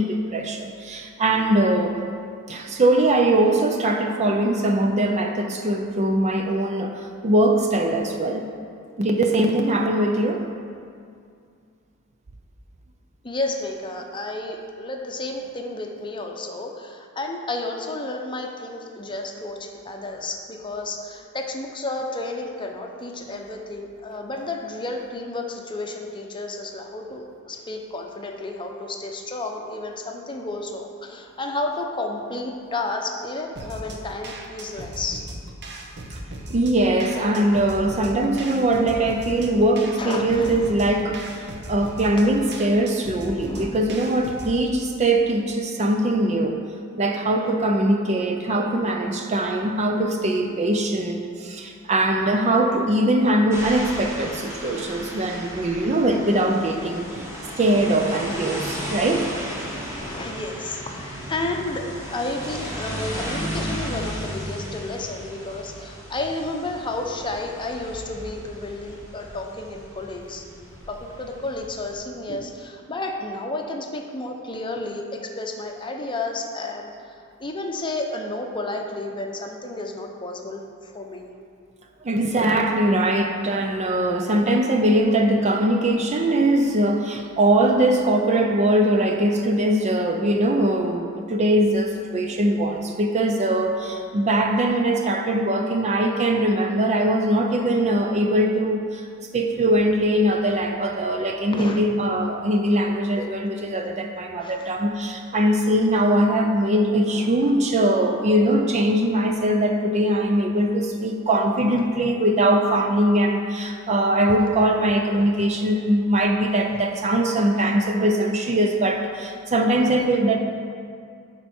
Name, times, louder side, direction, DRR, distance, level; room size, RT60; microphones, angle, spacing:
voice 1, 0.0-2.0 2.5-8.4 9.0-10.4 36.1-36.2 36.5-46.6 47.0-57.3 57.6-59.3 72.3-72.4 82.0-99.1 99.3-120.4, right 1 dB, 30° right, 3 dB, 0.4 m, -21 dB
voice 2, 13.2-35.2 40.0-40.7 41.0-41.1 42.2-42.3 43.5-43.7 46.1-46.2 59.9-70.5 70.9-76.9 77.4-81.3 101.5-101.8 104.4-104.7 107.0-107.3 117.3-117.4 120.0-120.1, left 2 dB, 25° left, 2 dB, 0.7 m, -32 dB
sound 1, 33.6-44.6, right 1 dB, 55° right, 0.8 m, -37 dB
sound 2, 53.5-71.9, equal, 15° right, 1.4 m, -35 dB
11.5 x 4.5 x 4.3 m, 2.3 s
head